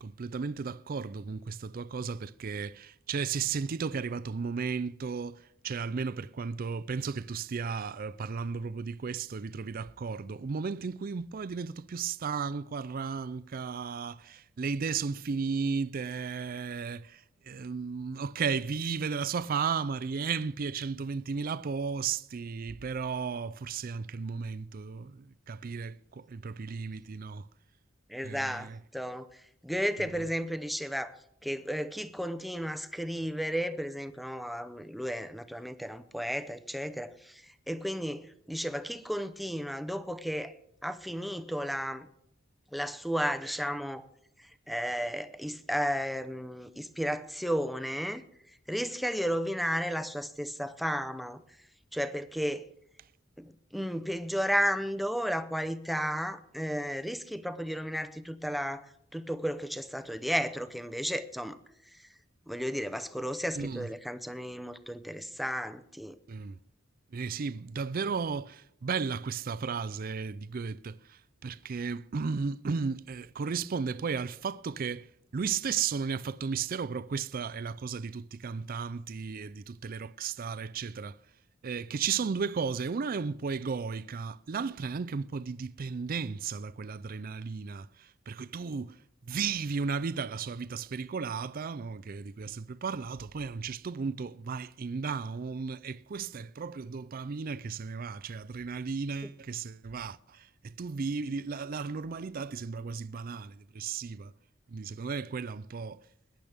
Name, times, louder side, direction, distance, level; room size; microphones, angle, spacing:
voice 1, 0.0-27.5 28.2-28.8 30.0-30.2 63.6-63.9 66.3-66.6 67.1-81.2 81.6-89.0 89.2-104.3 104.7-106.0, right 5 dB, 45° right, 0.4 m, -34 dB
voice 2, 28.1-29.3 29.6-31.2 31.4-40.5 40.8-42.1 42.7-44.1 44.4-48.2 48.7-51.4 51.9-52.7 53.4-61.6 62.5-66.2, equal, ahead, 0.6 m, -33 dB
21.5 x 10.5 x 3.5 m
head